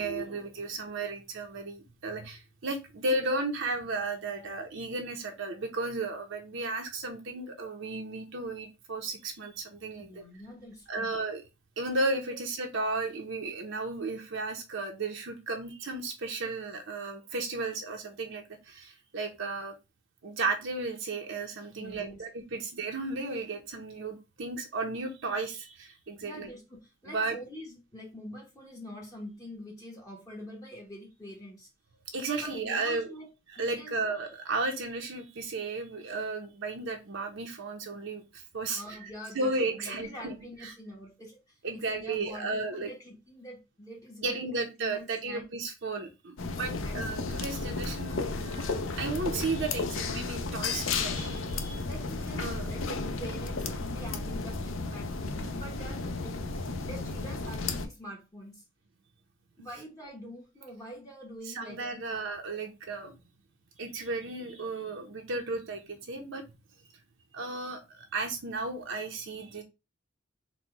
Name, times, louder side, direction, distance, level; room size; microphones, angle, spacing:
voice 1, 0.0-10.2 10.9-11.4 11.8-19.7 20.2-26.5 27.1-27.4 32.1-33.1 33.5-38.8 39.3-40.7 41.6-42.9 44.2-51.9 52.4-52.7 61.4-63.1 63.8-66.4 67.3-69.6, right 3 dB, 60° right, 0.8 m, -34 dB
voice 2, 10.0-11.1 12.3-12.4 21.8-22.6 26.2-31.7 32.4-33.3 33.6-34.0 38.7-45.5 46.8-47.2 51.9-56.4 56.8-58.6 59.6-62.2, equal, 15° left, 1.0 m, -45 dB
sound 1, 46.4-57.9, left 3 dB, 65° left, 0.6 m, -33 dB
4.1 x 2.3 x 4.5 m
head